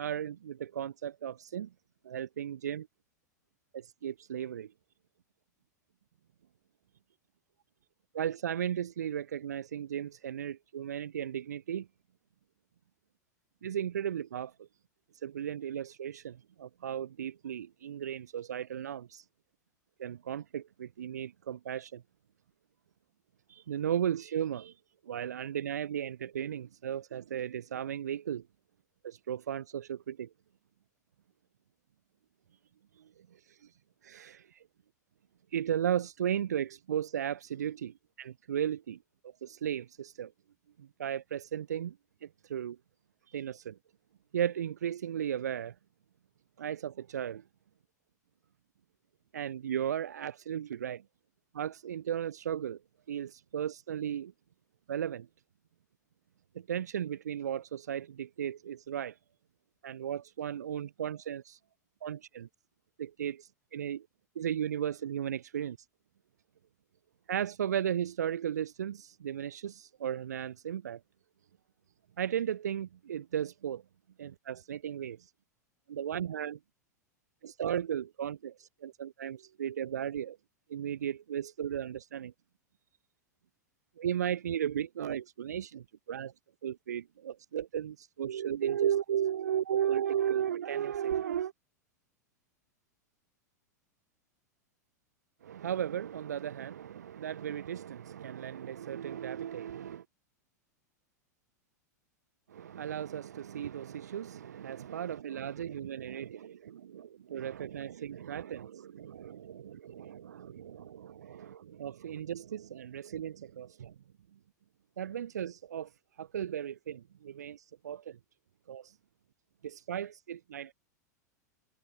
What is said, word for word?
are with the concept of sin, helping Jim escape slavery, while simultaneously recognizing Jim's inherent humanity and dignity. Is incredibly powerful. It's a brilliant illustration of how deeply ingrained societal norms can conflict with innate compassion. The novel's humor, while undeniably entertaining, serves as a disarming vehicle as profound social critique. It allows Twain to expose the absurdity and cruelty of the slave system by presenting it through the innocent, yet increasingly aware, eyes of a child. And you're absolutely right. Mark's internal struggle feels personally relevant. The tension between what society dictates is right and what's one's own conscience conscience dictates in a is a universal human experience. As for whether historical distance diminishes or enhances impact, I tend to think it does both in fascinating ways. On the one hand, historical context can sometimes create a barrier to immediate visceral understanding. We might need a bit more explanation to grasp the full fate of certain social injustice or political mechanizations. However, on the other hand, that very distance can lend a certain gravity, allows us to see those issues as part of a larger human narrative, to recognizing patterns of injustice and resilience across time. The Adventures of Huckleberry Finn remains important because, despite it might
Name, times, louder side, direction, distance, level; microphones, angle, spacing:
voice 1, 0.0-1.7 2.0-2.9 3.7-4.7 8.1-11.9 13.6-14.7 15.2-19.2 20.0-22.0 23.5-24.7 25.0-28.4 29.0-30.3 33.0-33.1 33.5-33.6 34.0-34.6 35.5-39.0 39.2-40.3 40.8-42.0 42.2-42.8 43.3-43.8 44.3-45.7 46.6-47.4 49.3-51.0 51.5-52.8 53.1-54.3 54.9-55.3 56.5-59.2 59.8-61.6 62.0-62.5 63.0-64.1 64.4-65.8 67.3-71.0 72.2-73.8 74.2-75.3 75.9-76.6 77.4-80.4 80.7-82.3 84.0-86.3 86.6-91.5 95.4-100.0 102.5-113.9 115.0-115.9 116.2-118.2 118.7-118.9 119.6-120.7, right 9 dB, 65° right, 0.7 m, -35 dB
figure-of-eight pair, 95°, 9 cm